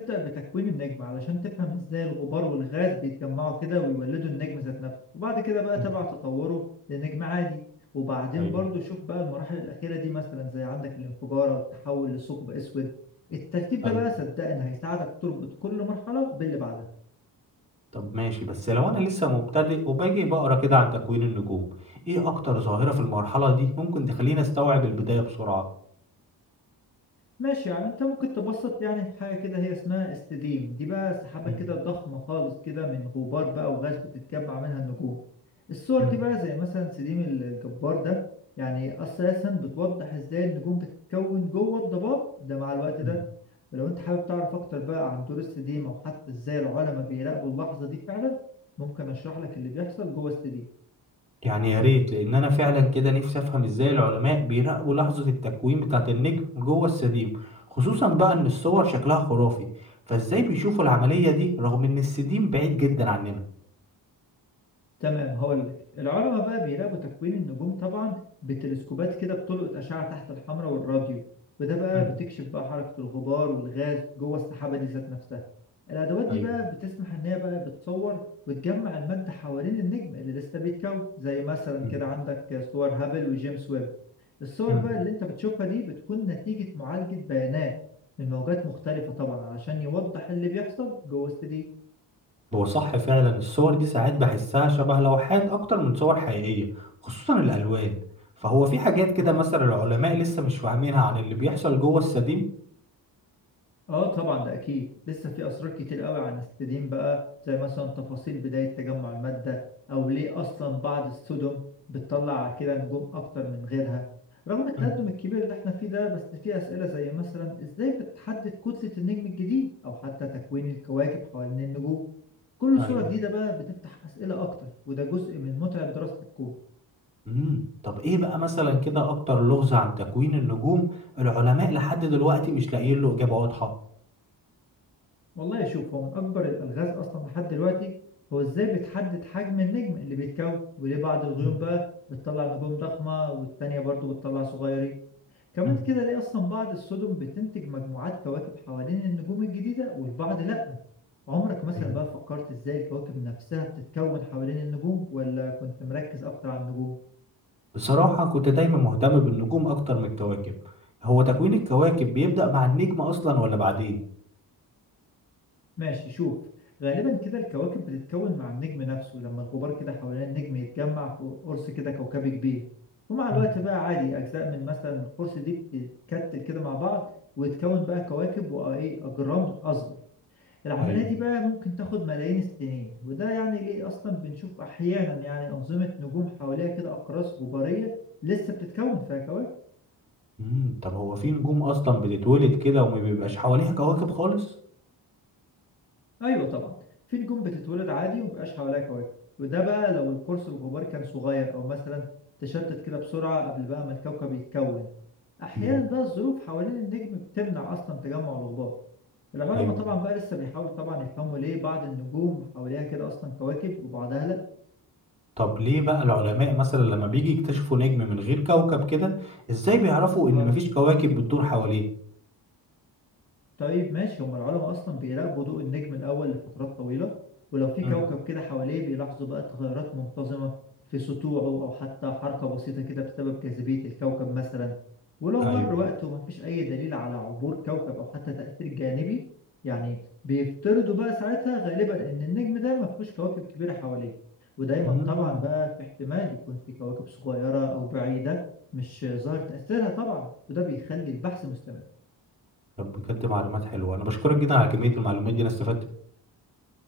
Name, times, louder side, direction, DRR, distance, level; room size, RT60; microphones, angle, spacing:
voice 1, 0.0-6.6 6.9-7.6 7.9-12.9 13.3-16.9 27.4-34.0 34.3-35.2 35.7-38.2 38.6-43.2 43.7-48.4 48.8-50.6 65.0-68.1 68.4-71.2 71.6-75.4 75.9-78.2 78.5-83.9 84.4-87.7 88.2-91.6 99.2-99.4 103.9-107.2 107.4-109.6 109.9-111.6 111.9-114.0 114.5-122.0 122.6-126.1 126.4-126.5 135.4-137.9 138.3-141.8 142.2-144.9 145.5-148.4 148.7-150.8 151.3-153.7 153.9-156.9 165.8-166.3 166.8-172.6 173.1-177.0 177.4-180.0 180.6-187.9 188.2-189.5 196.2-196.7 197.1-199.0 199.4-202.0 202.4-204.9 205.4-208.7 209.3-214.4 220.3-220.5 223.6-227.1 227.5-230.5 230.9-234.7 235.2-239.2 239.6-240.0 240.2-244.1 244.6-248.4 248.7-251.8, left 4 dB, 35° left, -2 dB, 2.1 m, -29 dB
voice 2, 17.9-21.6 22.1-25.6 31.5-31.6 36.0-36.1 43.0-43.1 51.4-59.7 60.1-63.4 71.9-72.1 76.3-76.4 81.8-81.9 84.7-84.8 92.5-97.9 98.4-102.4 114.8-114.9 122.8-123.0 127.3-130.9 131.2-133.7 141.4-141.5 145.6-145.8 151.7-151.9 157.7-160.5 161.0-164.0 173.3-173.4 180.8-181.0 190.4-194.5 205.6-205.7 209.5-209.7 215.4-221.8 227.8-228.0 235.4-235.6 244.8-245.4 252.8-255.9, left 1 dB, 15° right, -1 dB, 2.8 m, -23 dB
12.0 x 11.5 x 2.9 m, 0.62 s
wide cardioid pair, 130°, 43 cm